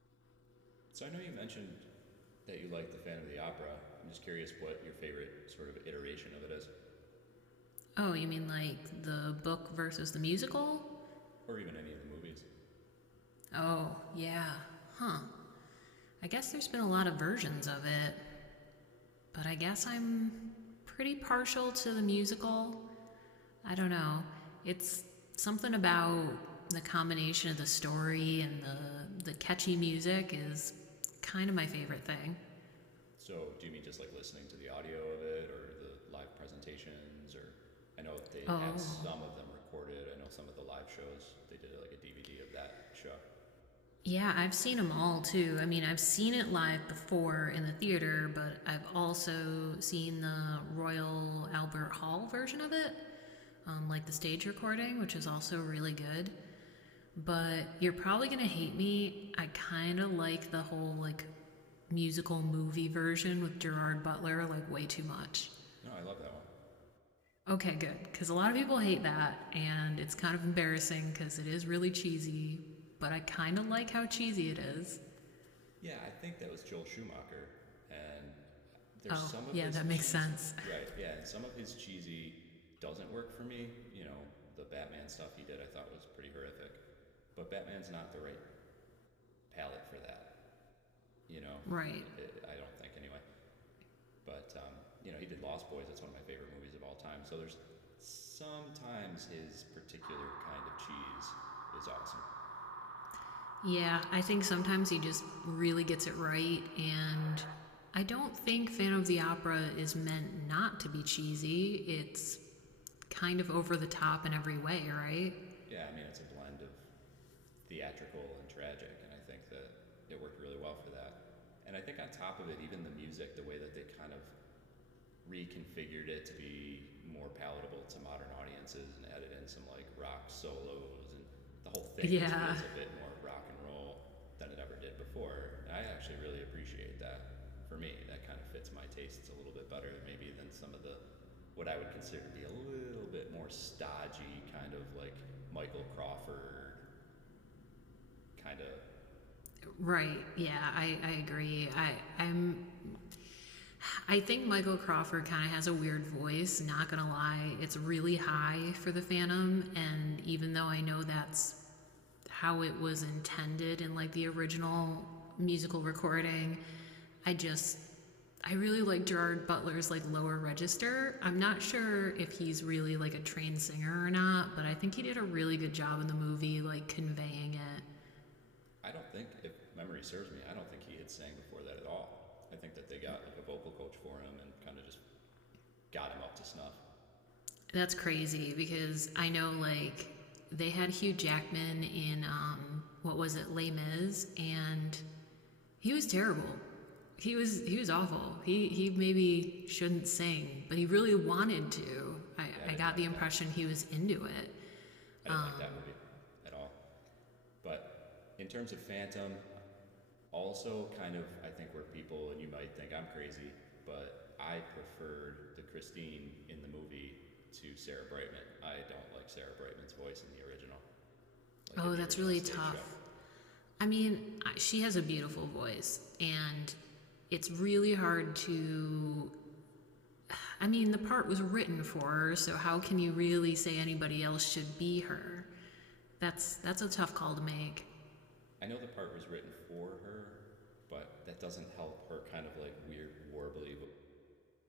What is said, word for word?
So I know you mentioned that you like the Phantom of the Opera. I'm just curious what your favorite sort of iteration of it is. Oh, you mean like the book versus the musical? Or even any of the movies. Oh, yeah. Huh. I guess there's been a lot of versions of it. But I guess I'm pretty partial to the musical. I don't know. It's something about the combination of the story and the, the catchy music is kind of my favorite thing. So do you mean just like listening to the audio of it or the live presentations? Or I know they oh. had some of them recorded. I know some of the live shows, they did like a D V D of that show. Yeah, I've seen them all too. I mean, I've seen it live before in the theater, but I've also seen the Royal Albert Hall version of it, um, like the stage recording, which is also really good. But you're probably gonna hate me. I kind of like the whole like musical movie version with Gerard Butler like way too much. No, I love that one. Okay, good, because a lot of people hate that, and it's kind of embarrassing because it is really cheesy. But I kind of like how cheesy it is. Yeah, I think that was Joel Schumacher, and there's oh, some of yeah, his that makes cheesy, sense. Right, yeah, and some of his cheesy doesn't work for me. You know, the Batman stuff he did I thought was pretty horrific. But Batman's not the right palette for that. You know? Right. It, I don't think, anyway. But, um, you know, he did Lost Boys. That's one of my favorite movies of all time. So there's sometimes his particular kind of cheese is awesome. Yeah, I think sometimes he just really gets it right, and I don't think Phantom of the Opera is meant not to be cheesy. It's kind of over the top in every way, right? Yeah, I mean, it's a blend of theatrical and tragic, and I think that it worked really well for that. And I think on top of it, even the music, the way that they kind of reconfigured it to be more palatable to modern audiences and added in some like rock solos, and the whole thing yeah. was a bit more rock and roll than it ever did before. And I actually really appreciate that. For me, that kind of fits my tastes a little bit better maybe than some of the, what I would consider to be a little bit more stodgy kind of like Michael Crawford kind of. Right, yeah, I, I agree. I, I'm... I think Michael Crawford kind of has a weird voice, not gonna lie. It's really high for the Phantom, and even though I know that's how it was intended in like the original musical recording, I just, I really like Gerard Butler's like lower register. I'm not sure if he's really like a trained singer or not, but I think he did a really good job in the movie like conveying it. I don't think, if memory serves me, I don't think he had sang before that at all. I think that they got like a vocal coach for him and kind of just got him up to snuff. That's crazy because I know like they had Hugh Jackman in, um, what was it, Les Mis, and he was terrible. He was he was awful. He he maybe shouldn't sing, but he really wanted to. I, yeah, I, I got the impression that. He was into it. I didn't um, like that movie at all. But in terms of Phantom, also kind of, I think where people, and you might think I'm crazy, but I preferred the Christine in the movie to Sarah Brightman. I don't like Sarah Brightman's voice in the original. Like oh, that's really tough. Show. I mean, she has a beautiful voice, and it's really hard to, I mean, the part was written for her, so how can you really say anybody else should be her? That's, that's a tough call to make. I know the part was written for her, but that doesn't help her kind of like weird warbly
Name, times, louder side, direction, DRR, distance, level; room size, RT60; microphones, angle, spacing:
voice 1, 0.9-1.8 2.5-6.7 11.5-12.4 33.2-37.6 38.0-43.2 65.8-66.5 75.8-77.6 77.9-78.4 78.7-80.3 80.6-82.4 82.8-86.7 87.4-88.4 89.5-90.2 91.3-93.4 94.3-97.6 98.0-101.4 101.7-102.3 115.7-116.9 117.7-119.8 120.1-121.1 121.6-124.3 125.2-131.4 131.6-134.0 134.4-137.3 137.7-141.2 141.6-146.8 148.4-148.8 178.8-182.1 182.5-185.0 185.9-186.8 202.6-203.3 205.2-206.0 206.4-207.2 207.6-207.9 208.4-209.6 210.3-213.6 213.9-217.2 217.5-220.8 221.7-222.9 238.6-240.4 240.9-243.9, right 2 dB, 40° right, 5 dB, 1.7 m, -49 dB
voice 2, 8.0-10.8 13.5-14.7 15.0-15.2 16.2-18.1 19.3-20.3 21.0-22.7 23.6-24.2 24.6-25.0 25.4-26.4 26.7-30.6 31.2-32.4 38.5-39.1 44.0-46.8 47.1-52.9 53.7-56.3 57.2-59.1 59.4-61.1 61.9-65.5 67.5-72.6 73.0-74.9 79.1-80.8 91.7-92.0 103.6-107.4 107.9-112.4 113.1-115.3 132.0-132.7 149.6-152.6 152.8-153.0 153.5-161.5 162.3-165.0 165.4-166.6 167.2-167.7 168.4-177.8 187.7-189.9 190.5-195.0 195.8-196.6 197.2-204.5 205.3-205.8 221.8-222.8 223.8-224.2 224.4-226.7 227.3-229.3 230.3-235.4 236.2-237.7, left 4 dB, 85° left, 11 dB, 0.9 m, -36 dB
sound 1, 100.0-107.6, right 3 dB, 60° right, 1.5 m, -48 dB
25.5 x 19.0 x 8.1 m, 2.4 s
head